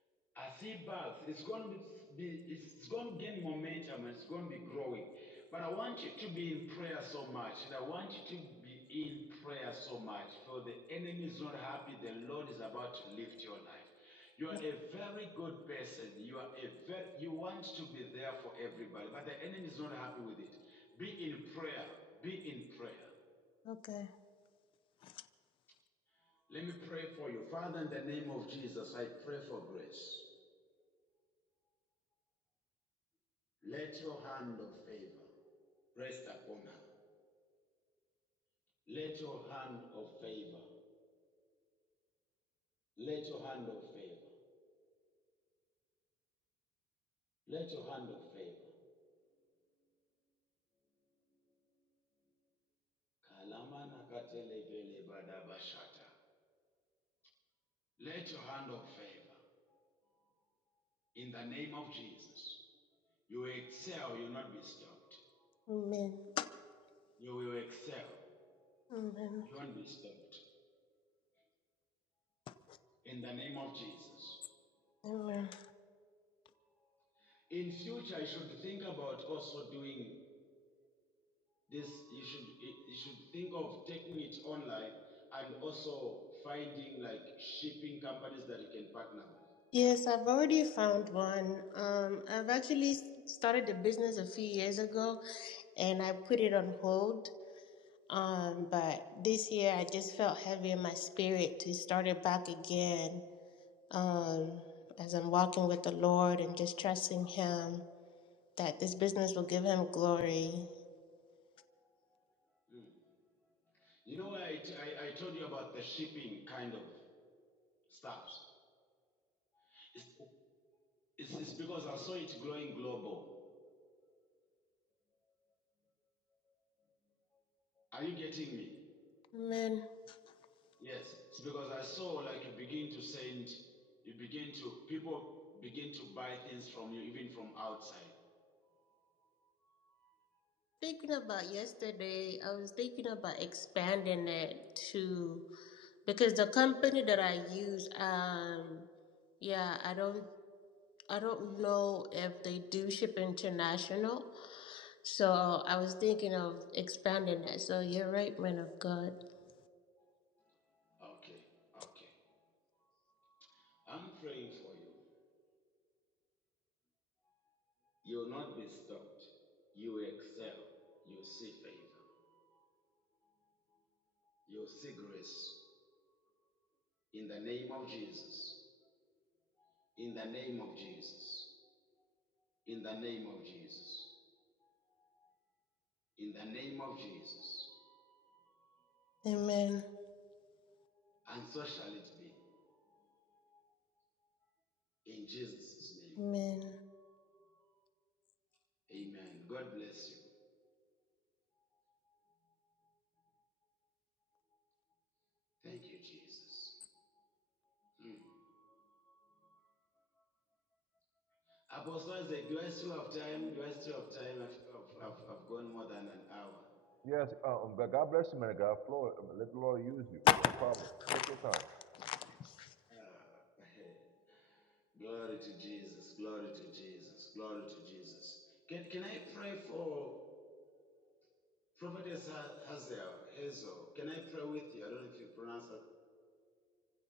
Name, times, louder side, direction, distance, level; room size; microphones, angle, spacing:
voice 1, 0.3-23.1 26.2-30.2 33.6-35.3 35.9-36.9 38.9-40.7 43.0-44.3 47.5-48.7 53.2-56.1 58.0-59.4 61.1-62.6 63.3-65.2 67.2-68.2 69.4-70.4 73.0-74.5 77.1-80.2 81.7-89.7 111.6-111.7 112.7-112.9 113.7-117.0 117.9-118.4 119.5-120.2 121.2-123.3 127.9-128.8 130.8-133.6 134.0-138.1 138.9-139.5 139.9-140.1 161.0-161.5 161.7-162.1 163.2-165.1 168.0-169.3 169.7-172.6 173.2-173.3 174.5-175.5 177.1-178.5 179.6-181.4 182.7-184.1 184.6-184.7 185.0-185.3 186.2-189.1 191.0-192.6 192.9-193.6 195.0-196.2 197.1-197.2 197.6-197.7 198.9-200.2 205.6-206.7 208.0-209.6 211.5-217.1 222.9-230.2 231.7-235.8, left 2 dB, 15° left, 4.0 m, -47 dB
voice 2, 23.6-24.1 25.0-25.1 65.7-66.5 68.9-69.5 75.0-75.7 89.7-93.0 93.3-97.2 98.1-103.2 103.9-104.6 105.0-107.8 108.6-110.7 129.3-130.2 140.8-148.8 149.4-150.3 151.1-159.1 189.2-189.9 196.2-196.8 220.2-220.4 221.1-221.3 222.0-222.7, left 10 dB, 45° left, 0.7 m, -35 dB
voice 3, 217.0-220.2 220.6-220.7 221.1-221.6, right 13 dB, 75° right, 0.5 m, -37 dB
29.5 x 15.5 x 2.9 m
cardioid pair, 150°, 12 cm